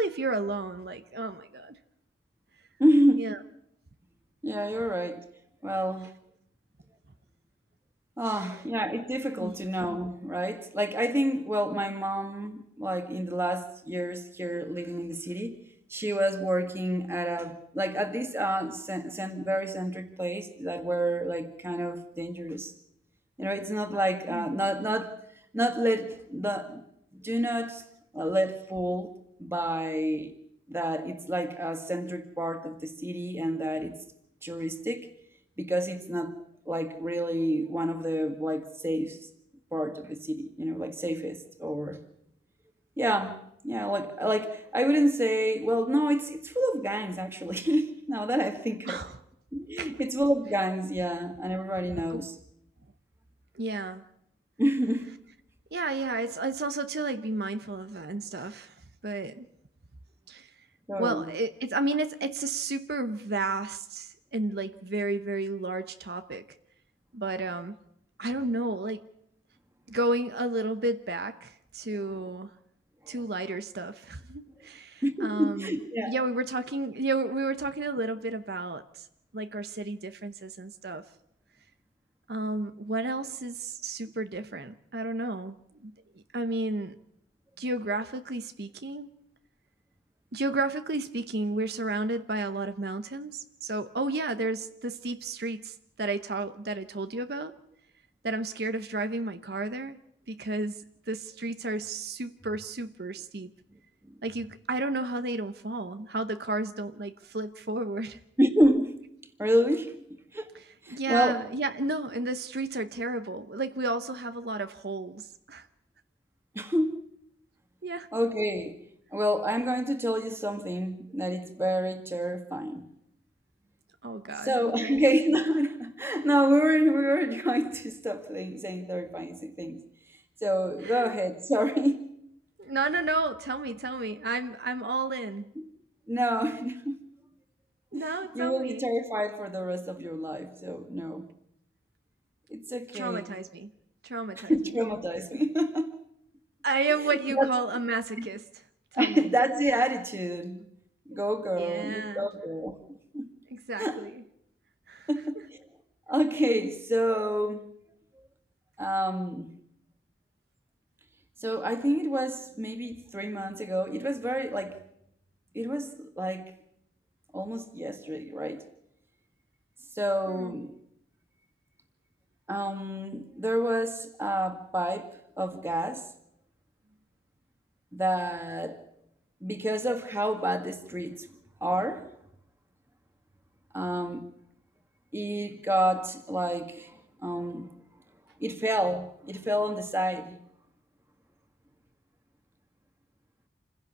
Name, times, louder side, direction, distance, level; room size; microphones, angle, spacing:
voice 1, 0.0-1.8 3.2-3.4 8.3-8.5 9.4-9.5 24.3-24.5 48.9-49.2 49.8-49.9 51.9-52.2 53.5-54.0 55.7-58.7 59.0-59.5 60.3-60.5 61.0-66.4 67.1-67.8 68.2-69.0 69.9-72.5 73.1-75.8 76.1-79.1 79.3-81.0 82.3-85.6 85.8-85.9 86.3-87.0 87.6-89.1 90.3-97.6 98.2-100.0 100.3-103.5 104.2-108.2 110.5-115.7 117.8-118.1 124.0-125.0 130.8-131.1 132.6-135.5 137.9-138.8 142.9-143.7 144.0-144.6 146.6-148.4 148.9-149.2 151.6-152.3 153.5-154.2 154.9-155.1 170.3-170.6, right 2 dB, 60° right, 0.8 m, -32 dB
voice 2, 2.8-3.3 4.4-5.2 5.6-6.1 8.2-15.6 15.9-22.7 23.4-25.1 25.5-26.8 27.1-27.8 28.1-29.1 29.4-30.3 30.7-34.0 34.4-35.1 35.6-36.4 36.7-39.2 39.7-42.0 43.0-43.4 43.6-49.0 49.5-52.3 54.6-55.1 60.9-61.3 75.0-76.2 104.0-104.2 108.4-108.9 109.4-109.9 110.3-110.5 110.8-111.4 116.6-117.0 118.1-118.8 119.1-122.8 124.4-129.8 130.4-132.0 136.1-137.0 137.9-138.1 138.3-141.3 142.5-143.3 144.4-145.9 147.0-147.5 148.2-148.3 149.0-150.7 151.1-153.3 153.8-154.0 155.1-155.6 156.1-157.6 158.8-159.5 161.4-164.8 165.6-166.5 167.3-168.6 169.9-170.7 172.5-175.1 175.4-176.1 177.9-178.8 179.4-181.3 181.6-182.1 183.7-184.2 185.1-187.7 188.4-190.4, equal, 15° right, 1.7 m, -28 dB
28.0 x 16.5 x 7.3 m
head